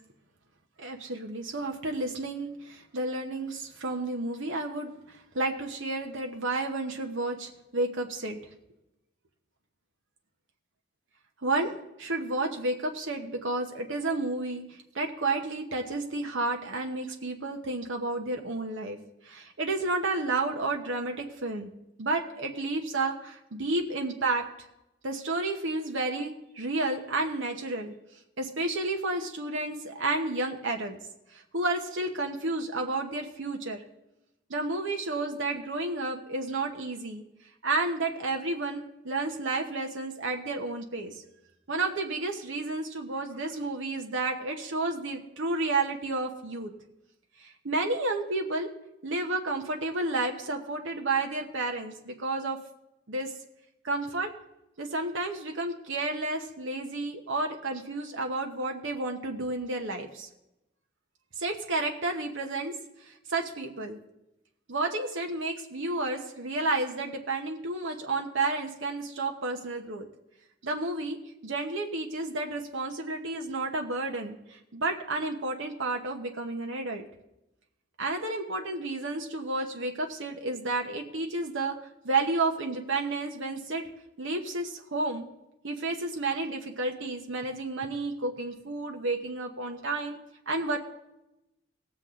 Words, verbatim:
Absolutely. So after listening the learnings from the movie, I would like to share that why one should watch Wake Up Sid. One should watch Wake Up Sid because it is a movie that quietly touches the heart and makes people think about their own life. It is not a loud or dramatic film, but it leaves a deep impact. The story feels very real and natural, especially for students and young adults who are still confused about their future. The movie shows that growing up is not easy and that everyone learns life lessons at their own pace. One of the biggest reasons to watch this movie is that it shows the true reality of youth. Many young people live a comfortable life supported by their parents. Because of this comfort, they sometimes become careless, lazy, or confused about what they want to do in their lives. Sid's character represents such people. Watching Sid makes viewers realize that depending too much on parents can stop personal growth. The movie gently teaches that responsibility is not a burden but an important part of becoming an adult. Another important reasons to watch Wake Up Sid is that it teaches the value of independence. When Sid leaves his home, he faces many difficulties managing money, cooking food, waking up on time, and what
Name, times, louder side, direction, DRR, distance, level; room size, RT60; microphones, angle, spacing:
voice 1, 0.8-8.4 11.4-19.0 19.2-21.7 22.0-24.5 25.0-27.9 28.4-31.0 31.3-33.8 34.5-37.2 37.6-41.2 41.7-46.7 47.4-48.7 49.0-52.6 53.1-53.3 53.8-54.3 54.8-60.3 61.4-64.0 64.7-70.1 70.6-77.1 78.0-81.8 82.0-83.9 84.2-85.3 85.6-90.2 90.5-90.8, right 2 dB, 90° right, 2 dB, 1.0 m, -31 dB
18.5 x 7.5 x 3.7 m, 0.90 s
head